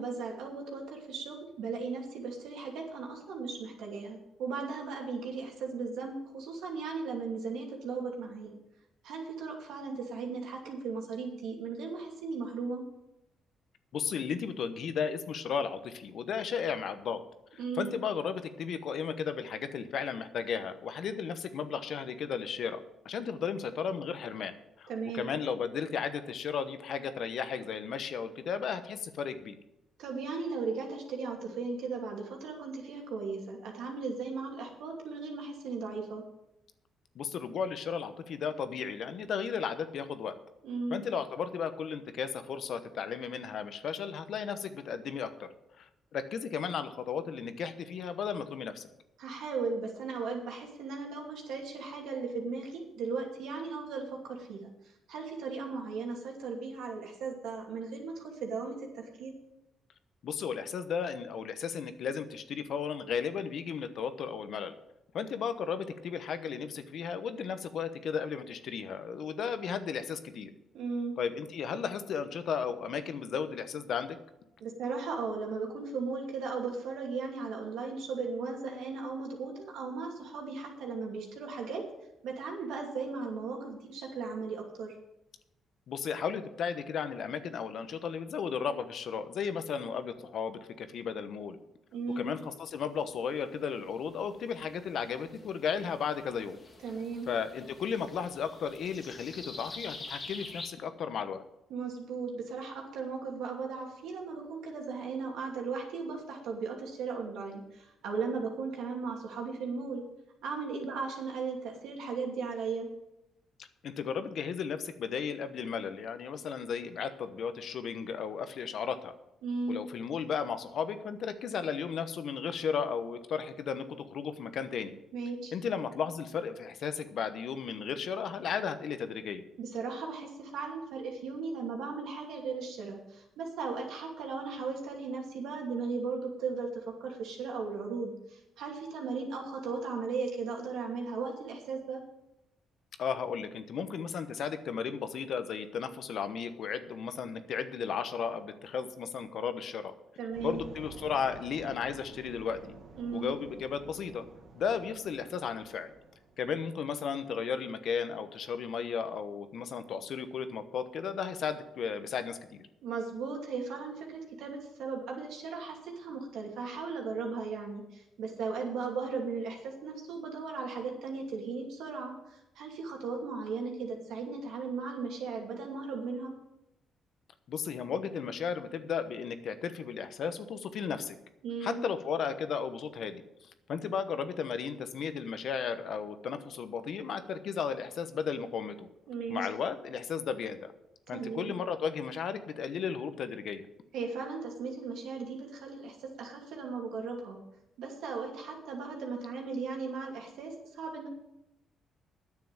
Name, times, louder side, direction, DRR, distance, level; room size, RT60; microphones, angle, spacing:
voice 1, 0.0-8.5 9.0-12.8 17.6-17.9 24.9-25.3 30.0-36.2 40.6-41.0 49.2-54.7 55.1-59.3 70.7-71.2 74.6-81.8 82.2-84.9 91.9-92.3 96.8-97.3 101.7-110.0 110.4-112.9 119.4-119.8 125.1-125.5 129.6-142.0 150.2-150.6 153.0-153.3 162.8-176.3 181.4-181.8 189.1-189.5 191.1-191.5 193.9-197.4 197.8-201.1, right 4 dB, 85° right, 0 dB, 2.5 m, -37 dB
voice 2, 13.9-17.2 17.5-22.8 23.0-29.6 37.1-40.3 40.9-45.5 45.8-48.9 60.2-64.7 65.1-70.5 71.2-74.2 85.9-91.6 92.2-96.6 97.3-101.4 113.8-119.1 119.7-124.9 125.5-129.4 143.0-149.9 150.4-152.8 153.1-154.2 154.5-155.9 156.4-162.7 177.5-181.2 181.6-188.9 189.3-190.7 191.1-193.6, left 6 dB, 65° left, 10 dB, 1.0 m, -35 dB
sound 1, 93.9-100.7, left 3 dB, 40° left, 2.0 m, -47 dB
sound 2, 150.3-156.6, right 3 dB, 65° right, 1.8 m, -51 dB
9.7 x 6.8 x 8.9 m, 0.89 s
cardioid pair, 90°, 0 cm